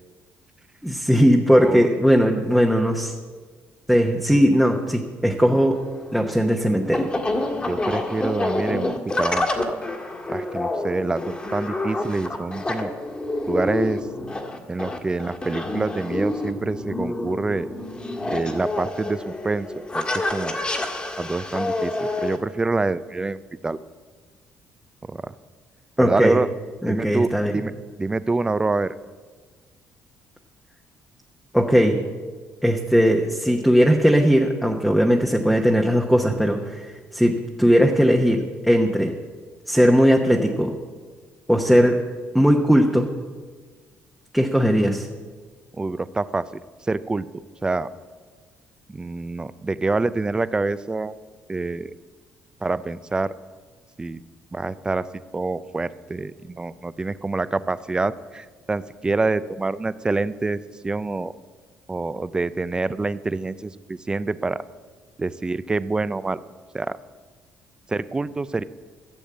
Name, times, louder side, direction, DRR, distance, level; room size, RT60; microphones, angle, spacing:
voice 1, 0.8-3.1 3.9-5.8 6.1-7.1 26.0-26.4 26.8-27.5 31.5-32.0 32.6-39.1 39.7-40.8 41.5-42.0 42.3-43.1 44.3-45.1, equal, ahead, 0 dB, 0.9 m, -18 dB
sound 1, 5.7-22.4, left 2 dB, 20° left, 1.6 m, -28 dB
voice 2, 7.6-9.8 10.3-12.9 13.5-14.0 14.7-17.7 18.3-19.7 19.9-20.6 21.2-23.8 25.1-25.3 26.0-26.5 26.9-27.7 28.0-28.9 45.8-46.6 46.9-47.3 47.6-47.9 48.9-51.1 51.5-51.9 52.6-53.3 54.0-54.2 54.5-55.1 55.3-61.3 61.9-64.6 65.2-66.4 66.7-67.0 67.9-68.6, right 3 dB, 15° right, 15 dB, 0.5 m, -26 dB
14.0 x 7.1 x 8.4 m, 1.5 s
cardioid pair, 115°, 5 cm